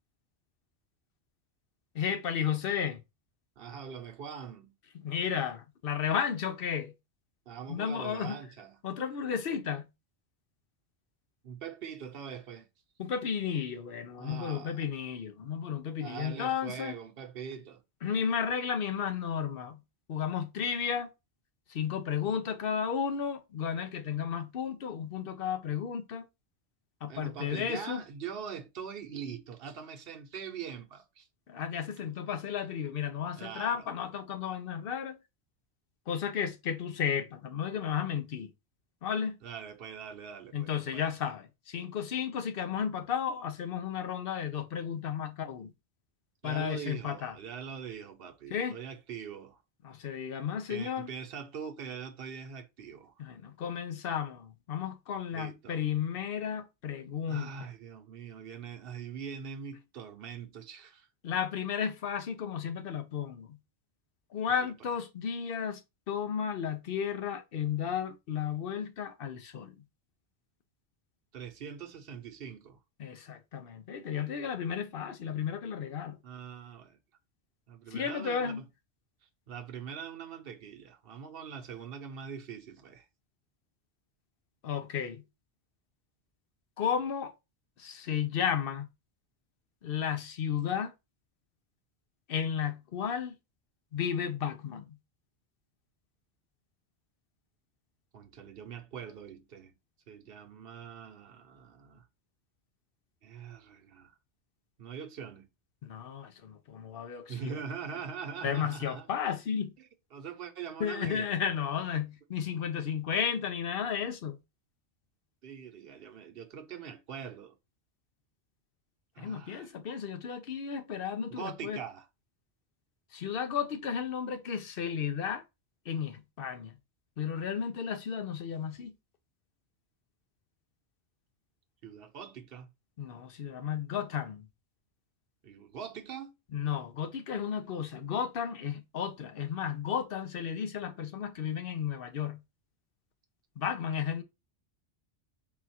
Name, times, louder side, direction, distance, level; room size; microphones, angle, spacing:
voice 1, 1.9-3.0 4.9-6.9 7.7-8.4 8.8-9.9 13.0-17.0 18.0-19.8 20.1-21.1 21.7-26.3 27.0-28.0 31.5-35.2 36.1-38.5 39.0-39.4 40.5-45.7 46.4-47.3 48.5-48.8 49.8-51.1 53.2-57.5 61.2-63.6 64.3-65.8 66.1-69.8 73.0-76.2 77.9-78.6 84.6-85.2 86.8-87.3 87.8-88.9 89.8-90.9 92.3-93.4 93.9-95.0 105.8-107.6 108.4-109.7 110.8-114.4 119.2-121.8 123.1-125.4 125.9-126.8 127.2-128.9 133.0-134.5 136.5-142.4 143.6-144.2, left 8 dB, 60° left, 0.8 m, -33 dB
voice 2, 3.6-4.7 7.5-8.8 11.4-12.7 14.2-14.8 16.0-17.8 27.1-31.3 33.4-33.9 39.4-41.1 46.4-49.6 50.7-53.1 55.3-55.8 57.3-61.1 64.5-64.9 71.3-72.8 76.2-77.0 77.7-78.6 79.2-83.1 98.1-99.7 100.1-102.1 103.2-104.1 104.8-105.5 107.3-109.1 109.8-111.4 115.4-117.5 119.1-119.7 121.3-122.1 131.8-132.7 135.4-136.4, right 7 dB, 60° right, 0.9 m, -43 dB
4.0 x 2.4 x 4.1 m
omnidirectional pair, 1.1 m